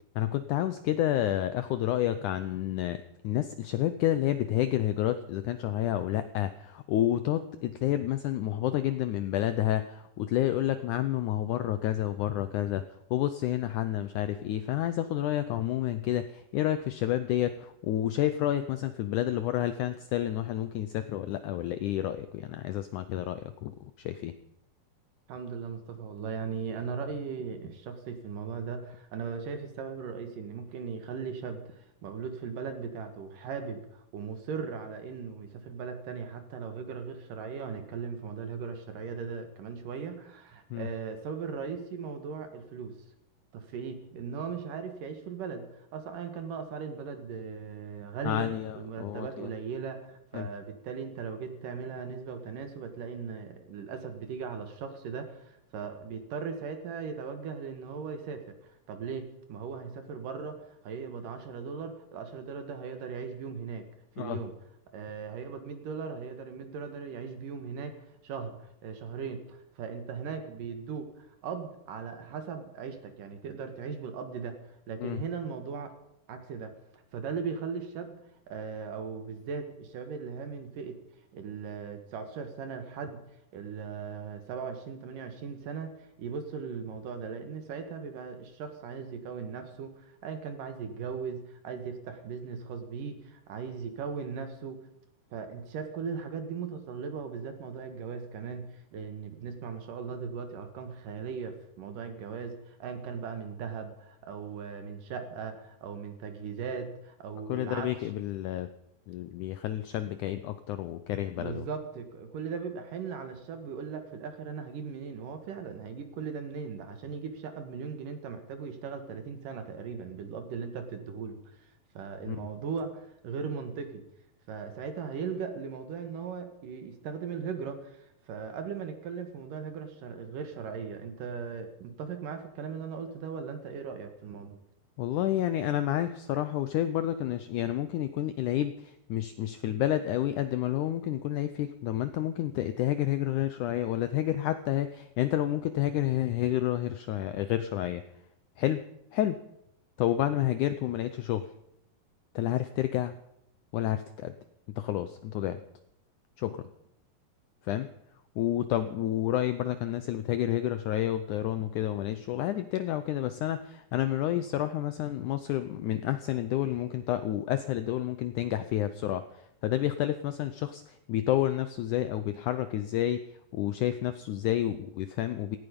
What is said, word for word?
أنا كنت عاوز كده اخد رأيك عن الناس الشباب كده اللي هي بتهاجر هجرات اذا كان شرعية او لأ، وتقعد تلاقي مثلا محبطة جدا من بلدها، وتلاقي يقول لك يا عم ما هو بره كذا وبره كذا، وبص هنا حالنا مش عارف ايه. فانا عايز اخد رأيك عموما كده، ايه رأيك في الشباب ديت؟ وشايف رأيك مثلا في البلاد اللي بره، هل فعلا تستاهل ان واحد ممكن يسافر ولا لأ، ولا ايه رأيك؟ يعني عايز اسمع كده رأيك وشايف ايه. الحمد لله مصطفى، والله يعني انا رايي الشخصي في الموضوع ده. انا شايف السبب الرئيسي ان ممكن يخلي شاب مولود في البلد بتاعته وحابب ومصر على انه يسافر بلد تانية حتى لو هجرة غير شرعية، وهنتكلم في موضوع الهجرة الشرعية ده, ده كمان شوية. مم. آه، السبب الرئيسي موضوع الفلوس. طب في ايه؟ ان هو مش عارف يعيش في البلد اصلا، ايا كان بقى اسعار البلد آه، غالية، عالية مرتبات وواطية. قليلة. مم. فبالتالي انت لو جيت تعملها نسبة وتناسب هتلاقي ان للأسف بتيجي على الشخص ده، فبيضطر ساعتها يتوجه لان هو يسافر. طب ليه؟ ما هو هيسافر بره هيقبض عشرة دولار، العشرة دولار ده هيقدر يعيش بيهم هناك في اه. اليوم. آه هيقبض مية دولار، هيقدر المية دولار ده يعيش بيهم هناك شهر آه شهرين. فانت هناك بيدوك قبض على حسب عيشتك، يعني تقدر تعيش بالقبض ده. لكن مم. هنا الموضوع عكس ده. فده اللي بيخلي الشاب آه، او بالذات الشباب اللي هي من فئة ال تسعتاشر سنة لحد ال سبعة وعشرين تمانية وعشرين سنة يبصوا للموضوع ده، لأن ساعتها بيبقى الشخص عايز يكون نفسه، أيا كان بقى، عايز يتجوز، عايز يفتح بيزنس خاص بيه، عايز يكون نفسه. فانت شايف كل الحاجات دي متطلبة، وبالذات موضوع الجواز كمان، لأن بنسمع ما شاء الله دلوقتي أرقام خيالية في موضوع الجواز، أيا كان بقى من ذهب أو من شقة أو من تجهيزات أو كل من ده بيك عفش. بال... بيخلي الشاب كئيب اكتر وكاره بلده. بالظبط، كل ده بيبقى حمل على الشاب، ويقول لك في الاخر انا هجيب منين؟ وهو فعلا هيجيب كل ده منين؟ ده عشان يجيب شقه بمليون جنيه انت محتاجه يشتغل تلاتين سنه تقريبا بالقبض اللي انت بتديهوله. مم. فالموضوع غير منطقي. فساعتها هيلجأ لموضوع ان هو ي- يستخدم الهجره. فقبل ما نتكلم في موضوع الهجره الشر... الغير شرعيه، انت متفق معايا في الكلام اللي انا قلته ده، ولا انت ايه رأيك في الموضوع؟ والله يعني انا معاك بصراحه، وشايف برضك ان ش- يعني ممكن يكون العيب مش مش في البلد قوي قد ما اللي هو ممكن يكون العيب فيك. طب ما انت ممكن ت- تهاجر هجره غير شرعيه، ولا تهاجر حتى ه- يعني انت لو ممكن تهاجر ه- هجره غير شرعيه غير شرعيه حلو حلو. طب وبعد ما هاجرت وما لقيتش شغل، انت لا عارف ترجع ولا عارف تتقدم، انت خلاص انت ضعت، شكرا. فاهم؟ وطب ورأيي برضك عن الناس اللي بتهاجر هجرة شرعية والطيران وكده وما لقيتش شغل، عادي بترجع وكده. بس انا انا من رأيي الصراحة مثلا مصر من احسن الدول اللي ممكن تع... واسهل الدول اللي ممكن تنجح فيها بسرعة. فده بيختلف مثلا الشخص بيطور نفسه ازاي او بيتحرك ازاي وشايف نفسه ازاي ويفهم وبي...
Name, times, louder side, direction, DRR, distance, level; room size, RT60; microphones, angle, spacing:
voice 1, 0.2-12.8 13.1-24.3 40.7-40.9 48.2-49.5 50.3-50.5 64.2-64.4 75.0-75.2 107.5-108.7 109.1-111.7 122.3-122.4 135.0-148.0 148.6-148.8 149.1-149.4 150.0-151.5 152.4-153.2 153.7-154.3 154.8-155.6 156.4-156.6 157.6-157.9 158.4-173.2 173.5-175.6, left 13 dB, 80° left, 12 dB, 1.8 m, -30 dB
voice 2, 25.3-42.9 43.5-63.9 64.2-64.5 64.9-68.6 68.8-74.6 74.9-75.9 76.3-76.7 77.1-78.1 78.5-81.0 81.3-83.2 83.5-85.9 86.2-94.8 95.3-107.9 111.4-121.4 121.9-124.0 124.5-134.6, right 6 dB, 65° right, 7 dB, 3.2 m, -38 dB
18.0 x 15.5 x 5.3 m, 0.81 s
omnidirectional pair, 4.3 m